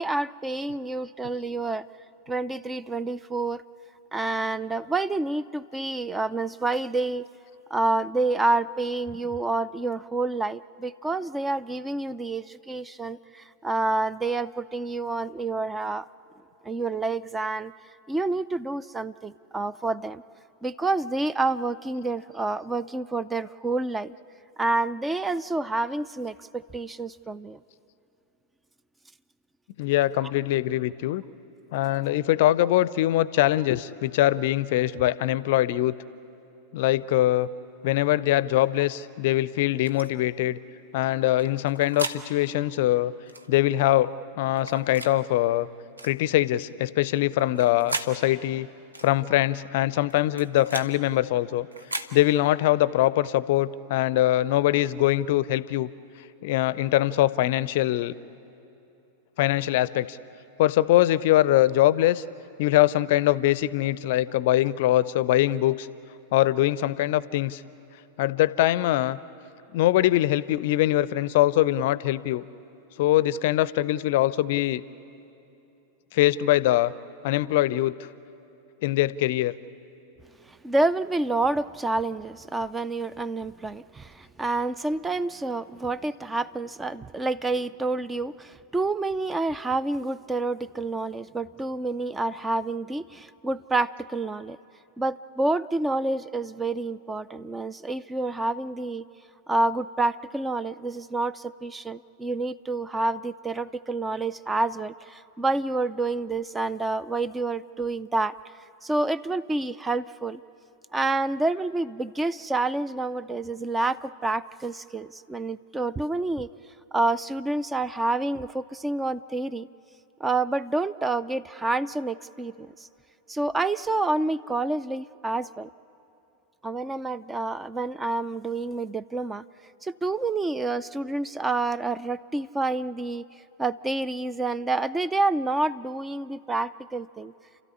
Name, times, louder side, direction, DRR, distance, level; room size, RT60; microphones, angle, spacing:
voice 1, 0.0-1.9 2.3-3.6 4.1-7.2 7.7-16.1 16.6-17.7 18.1-20.2 20.6-24.1 24.6-27.6 30.2-30.3 80.6-94.6 95.0-99.0 99.5-108.4 108.8-110.4 110.9-116.5 116.9-119.7 120.2-122.9 123.3-125.7 126.6-129.4 129.8-133.2 133.6-137.3, right 2 dB, 10° right, 16 dB, 0.4 m, -28 dB
voice 2, 29.8-31.2 31.7-35.9 36.7-37.5 37.8-40.6 40.9-43.1 43.5-45.7 46.0-48.7 49.0-51.7 52.1-55.9 56.4-58.1 59.4-60.2 60.6-62.2 62.6-65.9 66.3-67.6 68.2-69.2 69.7-72.4 73.0-74.8 76.1-76.9 77.2-78.0 78.8-79.5, left 14 dB, 50° left, 19 dB, 0.5 m, -22 dB
sound 1, 39.8-40.1 41.4-42.2 43.3-43.5 44.6-45.1 46.0-46.2 47.4-48.1 48.9-49.1 50.1-50.9 51.7-52.1, right 2 dB, 80° right, 1.1 m, -35 dB
30.0 x 13.5 x 9.9 m, 2.9 s
figure-of-eight pair, 90°, 0 cm